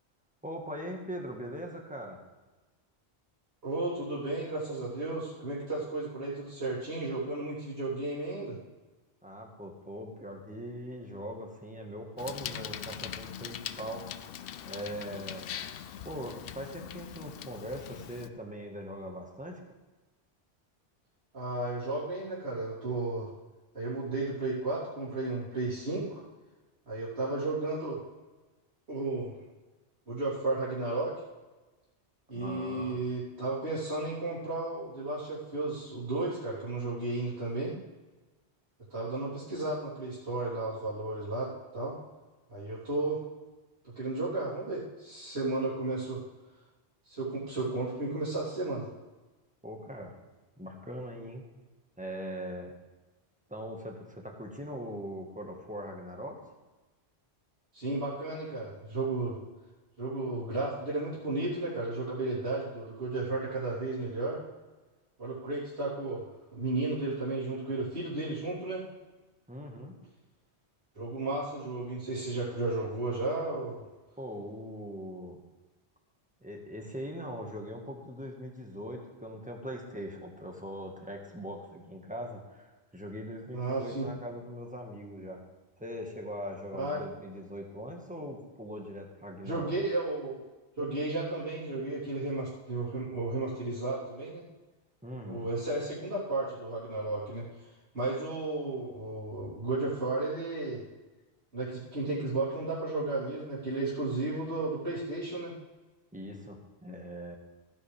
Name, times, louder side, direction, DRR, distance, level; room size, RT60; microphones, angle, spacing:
voice 1, 0.4-2.2 9.2-14.2 14.7-15.5 16.0-19.6 32.3-33.0 49.6-50.2 50.6-51.4 52.0-52.7 53.5-56.4 69.5-69.9 74.2-75.4 76.4-85.4 85.8-89.7 95.0-95.5 106.1-107.4, equal, 5° right, 1 dB, 1.5 m, -41 dB
voice 2, 3.6-8.6 21.3-23.3 23.7-26.2 26.9-28.0 28.9-29.4 30.1-31.1 32.3-37.8 38.9-42.0 42.5-43.2 43.8-46.2 47.0-48.9 57.7-59.4 60.0-64.4 65.2-66.2 66.5-68.8 71.0-73.9 83.5-84.1 86.8-87.0 89.4-90.4 90.8-94.4 95.2-97.5 97.9-100.8 101.5-105.5, right 2 dB, 75° right, -11 dB, 3.5 m, -33 dB
Bicycle, 12.2-18.3, left 9 dB, 65° left, 0.7 m, -41 dB
15.5 x 9.9 x 3.5 m, 1.2 s
omnidirectional pair, 1.1 m